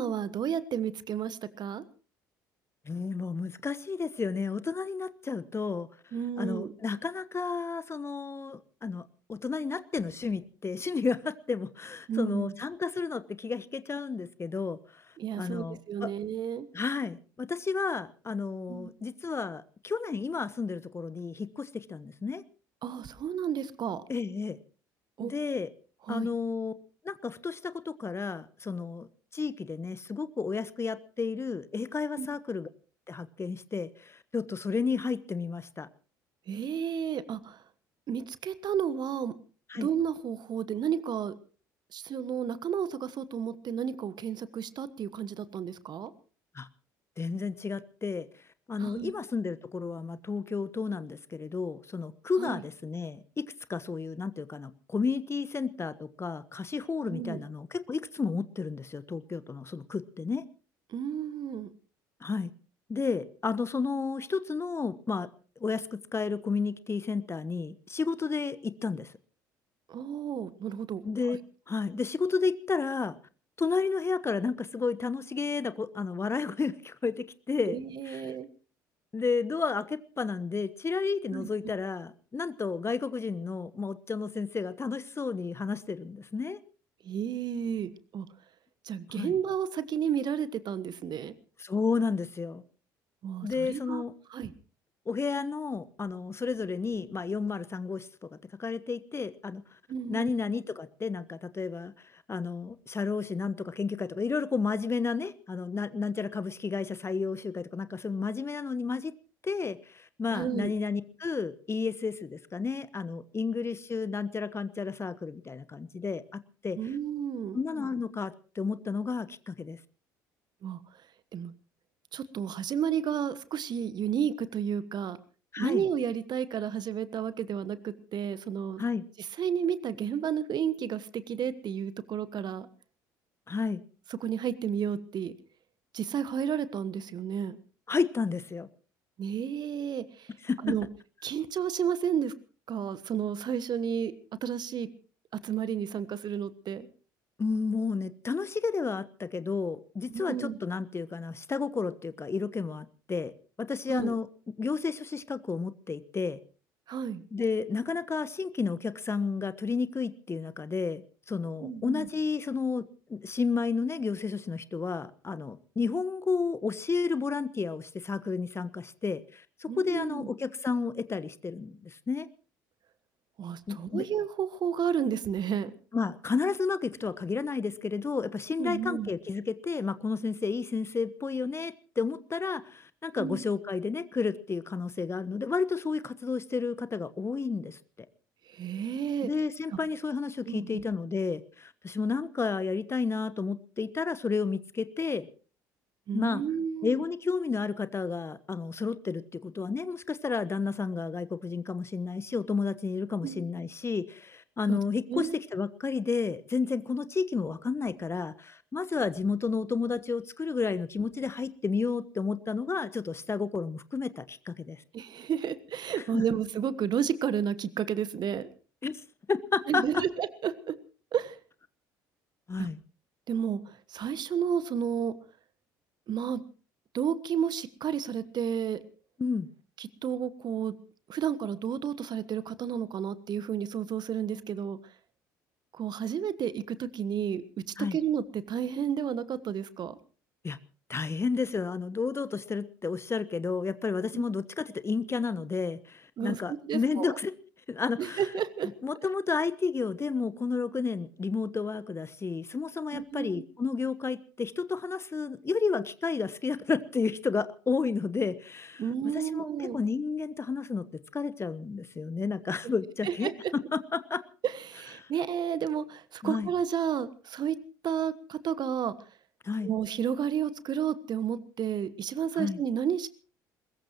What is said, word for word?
はどうやって見つけましたか？ええ、もう難しいですよね。大人になっちゃうと、うあの、ーん。なかなかその、あの、大人になっての趣味って趣味があっても、その、うん。参加するのって気が引けちゃうんですけど、いや、あの、そうですよわね。はい。私は、あの、うん。実は去年、今住んでるところに引っ越してきたんですね。ああ、そうなんですか。ええええ。お、で、あはい。の、なんかふとしたことから、その、地域でね、すごくお安くやっている英会話うん。サークルがって発見して、ちょっとそれに入ってみました。ええ、あ、見つけたのははい。どんな方法で、何かその仲間を探そうと思って何かを検索したっていう感じだったんですか？あ、全然違って、あの、はい。今住んでるところは、ま、東京都なんですけれど、その区がではい。すね、いくつかそういうなんていうかな、コミュニティセンターとか貸しホールみたいなうん。のを結構いくつも持ってるんですよ、東京都のその区ってね。うーん。はい。で、あの、その一つの、ま、お安く使えるコミュニティセンターに仕事で行ったんです。ああ、なるほど。はでい。はい。で、仕事で行ったら、隣の部屋からなんかすごい楽しげなこあの、笑い声が聞こえてきえて、え。で、ドア開けっぱなんで、チラリって覗いうんうん。たら、なんと外国人の、ま、おっちゃんの先生が楽しそうに話してるんですね。ええ。あ、じゃ、はい。現場を先に見られてたんですね。そうなんですよ。わあ、そで、れはそのはい。お部屋の、あの、それぞれに、ま、よんまるさん号室とかって書かれていて、あの、うんうん。何々とかってなんか例えば、あの、社労士なんとか研究会とか色々こう真面目なね、あの、ななんちゃら株式会社採用集会とかなんかそういう真面目なのに混じって、まあ、はい。何々区 イーエスエス ですかね、あの、イングリッシュなんちゃらかんちゃらサークルみたいな感じであっうて、ーん。こんなのあるのかって思ったのがきっかけです。わ、でも、ちょっと始まりが少しユニークというか、はい。何をやりたいから始めたわけではなくって、その、はい。実際に見た現場の雰囲気が素敵でっていうところからはい。そこに入ってみようって、実際入られたんですよね？入ったんですよ。ねえ。あの、緊張しませんですか？その最初に新しい集まりに参加するのって。うん、もうね、楽しげではあったけど、実はちょっうん。となんていうかな、下心っていうか色気もあって、私あはい。の、行政書士資格を持っていて、はい。で、なかなか新規のお客さんが取りにくいっていう中で、その、同うんうん。じその、新米のね、行政書士の人は、あの、日本語を教えるボランティアをしてサークルに参加して、そうーこであの、おん。客さんを得たりしてるんですね。あ、そういんでう方法があるんですね。まあ、必ずうまくいくとは限らないですけれど、やっぱ信頼関係をうんうん。築けて、ま、この先生いい先生っぽいよねって思ったら、なんかごうん。紹介でね、来るっていう可能性があるので、割とそういう活動をしてる方が多いんですって。へえ。で、先あ、輩にそういう話をうんうん。聞いていたので、私もなんかやりたいなと思っていたら、それを見つけて、うーまあ、英語ん。に興味のある方が、あの、揃ってるっていうことはね、もしかしたら旦那さんが外国人かもしんないし、お友達にいるかもうん。しんないし、あそうでの、引っ越してすね。きたばっかりで、全然この地域も分かんないから、まずは地元のお友達を作るぐらいの気持ちで入ってみようって思ったのが、ちょっと下心も含めたきっかけです。ま、でもすごくロジカルなきっかけですね。あ、はい。でも、最初のその、ま、動機もしっかりされて、うん。きっとこう、普段から堂々とされてる方なのかなっていう風に想像するんですけど、こう初めて行く時に打ち解はい。けるのって大変ではなかったですか？いや、大変ですよ。あの、堂々としてるっておっしゃるけど、やっぱり私もどっちかっていうと陰キャなので、なあ、んかそうですか。めんどくさいあの、もともと アイティー 業でもこのろくねんリモートワークだし、そもそもうやっぱーん。りこの業界って人と話すよりは機械が好きだからっていう人が多いので、う私も結ーん。構人間と話すのって疲れちゃうんですよね、なんかぶっちゃけ。ねえ、でも、そこはい。からじゃあ、そういった方が、はい。その広がりを作ろうって思って、一番最初はい。に何し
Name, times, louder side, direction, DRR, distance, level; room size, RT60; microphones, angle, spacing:
voice 1, 0.0-1.8 6.1-6.7 12.1-12.5 15.2-16.7 18.7-18.9 22.8-24.0 25.2-25.3 26.1-26.3 32.2-32.3 36.5-37.6 38.1-39.3 39.7-41.3 41.9-46.1 48.8-49.1 52.4-52.6 57.0-57.4 60.9-61.7 69.9-71.4 77.7-78.5 81.3-81.5 87.0-88.3 88.8-91.3 93.2-94.0 94.3-94.5 99.9-100.3 110.3-110.7 116.8-117.6 120.6-120.8 121.3-121.5 122.1-125.2 125.6-128.8 129.4-132.7 134.2-135.3 135.9-137.6 139.2-140.3 140.6-140.9 141.2-142.3 142.7-144.1 144.4-144.9 145.4-146.9 150.1-150.6 153.9-154.1 156.9-157.2 161.6-162.1 169.7-170.3 173.4-175.7 178.6-179.1 183.1-183.4 188.5-189.3 189.7-189.8 190.5-190.8 196.1-197.0 203.2-203.4 204.7-204.8 205.1-205.4 214.9-218.5 219.7-220.8 221.1-221.4 222.6-222.7 223.3-225.1 226.1-226.4 226.9-228.8 229.8-230.7 231.1-234.8 235.7-237.4 237.9-240.0 244.1-244.2 246.2-247.2 248.0-248.7 252.9-253.3 258.8-259.8 263.0-263.5 264.4-267.5 267.8-268.9 269.6-273.1, right 8 dB, 45° right, 15 dB, 1.4 m, -32 dB
voice 2, 2.9-5.9 6.4-9.0 9.3-15.0 15.4-16.1 16.7-22.4 24.1-24.6 25.2-25.7 26.1-26.7 27.0-29.1 29.3-32.7 33.1-35.9 39.7-39.9 46.5-46.7 47.2-48.3 48.7-60.4 62.2-62.5 62.9-65.3 65.6-69.1 71.0-71.4 71.7-73.2 73.6-77.8 78.1-78.2 79.1-86.6 89.1-89.3 91.6-92.6 93.4-94.1 95.1-98.3 98.6-99.6 100.1-101.9 102.3-109.1 109.4-116.8 117.5-119.8 125.5-125.8 128.8-129.0 133.5-133.8 137.9-138.7 140.4-140.7 147.4-153.3 153.6-154.3 154.6-156.4 157.3-161.0 161.3-162.8 163.1-172.3 173.7-174.1 175.9-187.8 189.2-195.3 196.1-196.4 196.8-214.8 216.1-216.2 218.8-219.0 219.3-220.0 222.5-222.8 229.2-229.5 237.8-238.0 240.4-240.6 240.9-247.3 247.7-248.2 248.8-258.8 259.1-264.2 265.0-265.1 266.2-266.5 269.4-269.7 272.3-272.6, left 5 dB, 25° left, 15 dB, 1.2 m, -32 dB
22.5 x 21.0 x 3.1 m, 0.39 s
figure-of-eight pair, 55°, 10 cm